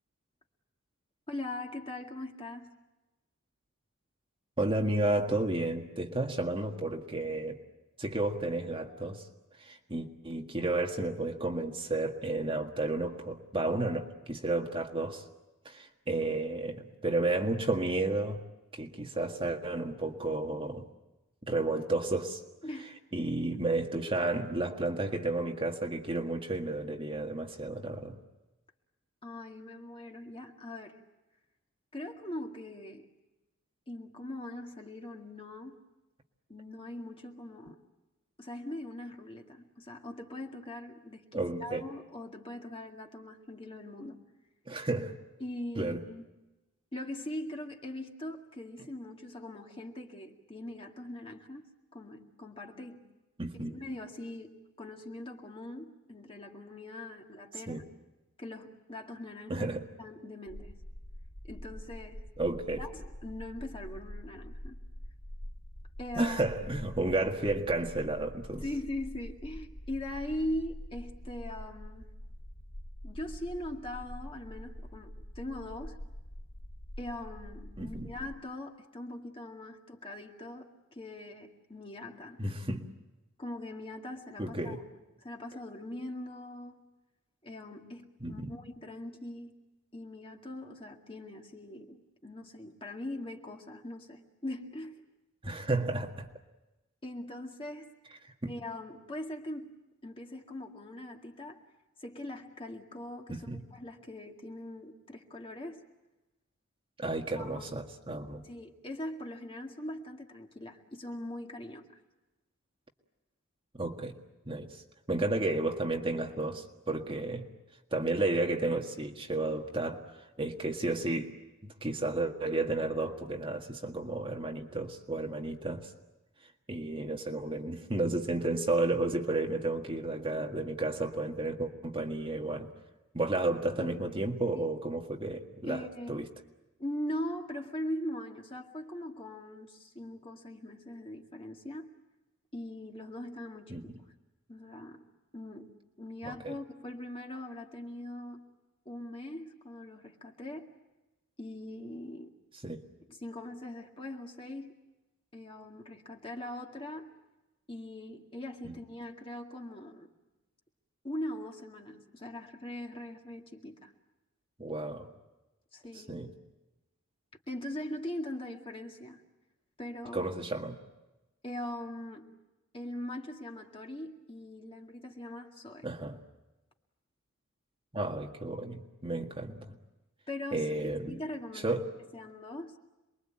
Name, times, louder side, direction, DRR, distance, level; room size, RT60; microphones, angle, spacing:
voice 1, 1.3-2.7 22.6-22.9 29.2-31.0 31.9-33.1 33.9-35.8 36.5-37.8 38.4-44.2 45.4-46.3 46.9-53.0 53.7-57.8 58.4-59.7 60.0-60.7 61.5-62.2 62.8-64.8 66.0-66.4 66.7-66.8 68.6-72.1 73.0-76.0 77.0-82.4 83.4-84.8 85.2-86.8 87.4-89.5 89.9-95.0 97.0-97.9 98.5-99.7 100.0-101.6 102.0-105.8 107.4-107.8 108.4-112.0 133.8-134.0 134.5-134.7 135.7-136.3 136.8-141.9 142.5-143.8 144.5-145.0 145.3-148.4 148.9-150.7 151.4-152.3 153.1-154.7 155.3-157.1 157.7-160.1 161.0-163.9 165.7-166.2 167.5-169.2 169.8-170.3 171.4-172.3 172.7-175.9 180.3-181.8 182.1-182.8, left 1 dB, 25° left, 2 dB, 2.1 m, -41 dB
voice 2, 4.6-7.6 8.0-9.3 9.6-15.2 15.7-18.4 18.7-20.9 21.5-22.4 23.1-28.2 41.3-41.9 44.7-45.2 45.8-46.0 53.4-53.7 57.7-57.8 59.5-59.8 62.4-62.8 66.2-68.6 77.8-78.1 82.4-82.9 84.4-84.8 88.2-88.5 95.4-96.3 98.4-98.5 103.3-103.6 107.0-108.4 113.8-114.2 114.5-114.8 115.1-117.5 117.9-120.0 120.4-121.3 121.6-125.9 126.7-132.7 133.1-136.3 143.7-143.8 146.2-146.5 152.6-152.8 158.6-158.7 164.6-165.1 166.1-166.3 170.1-170.8 175.8-176.2 177.9-179.8 180.5-181.2 181.6-181.9, right 2 dB, 25° right, 2 dB, 1.8 m, -32 dB
sound 1, 60.5-78.4, equal, 65° left, 1.7 m, -45 dB
28.0 x 22.5 x 8.9 m, 1.0 s
head